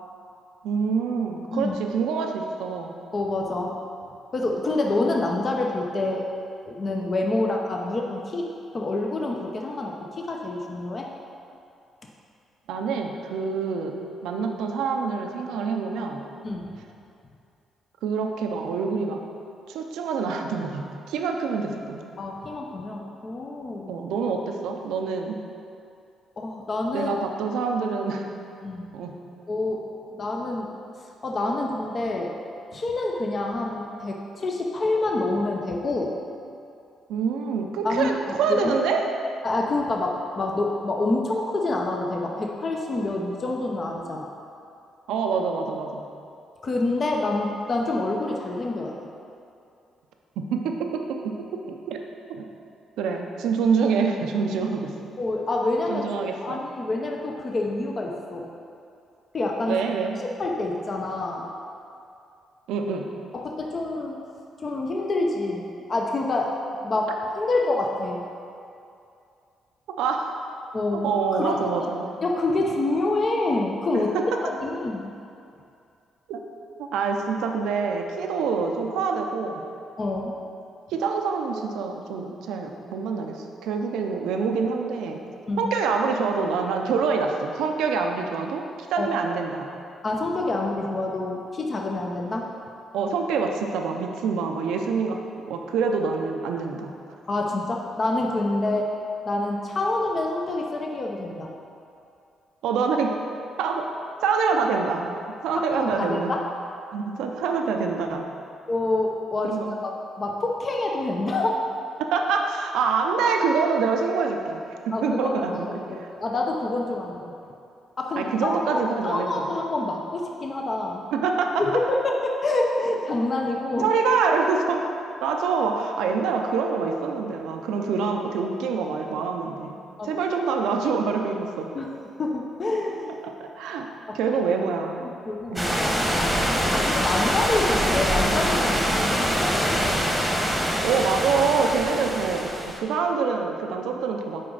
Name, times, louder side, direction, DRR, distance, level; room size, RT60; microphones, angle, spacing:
voice 1, 0.6-2.9 12.7-13.9 14.2-16.2 18.0-19.2 19.7-22.1 23.9-25.4 26.9-28.3 28.9-29.1 37.1-39.0 45.1-46.0 50.4-52.0 52.4-52.5 53.0-54.9 55.9-56.6 59.7-60.2 62.7-63.1 70.0-70.2 70.9-72.1 74.1-74.2 76.3-76.4 76.8-79.6 80.9-85.2 85.6-88.6 88.9-89.7 92.9-95.2 95.5-96.9 102.6-103.1 103.6-103.9 104.2-105.1 105.4-106.3 106.9-108.2 109.5-109.7 112.1-115.7 116.0-116.1 118.2-119.5 121.1-121.6 123.8-124.9 125.2-129.8 130.0-131.7 133.2-133.9 134.1-135.0 135.5-135.8 140.8-144.4, right 5 dB, 90° right, 3 dB, 0.6 m, -26 dB
voice 2, 3.1-3.8 4.3-6.3 6.7-11.1 16.4-16.8 22.2-24.0 26.4-27.2 28.6-28.9 29.5-30.7 31.2-32.3 32.7-36.2 37.8-38.7 39.4-44.3 46.6-49.1 55.2-56.1 56.4-58.5 59.3-59.8 60.2-61.5 63.3-64.1 64.6-66.6 66.8-68.2 70.7-71.9 72.2-74.1 74.4-75.2 80.0-80.4 85.5-85.7 89.0-89.1 90.0-92.5 97.3-98.9 99.2-101.5 105.6-106.4 108.7-109.9 110.2-111.7 114.9-117.3 118.0-121.0 121.6-123.9 130.0-130.1 131.7-133.2 134.1-134.4 135.0-140.0, left 2 dB, 40° left, 0 dB, 0.7 m, -27 dB
sound 1, 135.6-142.8, equal, ahead, 1.2 m, -24 dB
7.6 x 5.0 x 3.9 m, 2.5 s
cardioid pair, 90°, 0 cm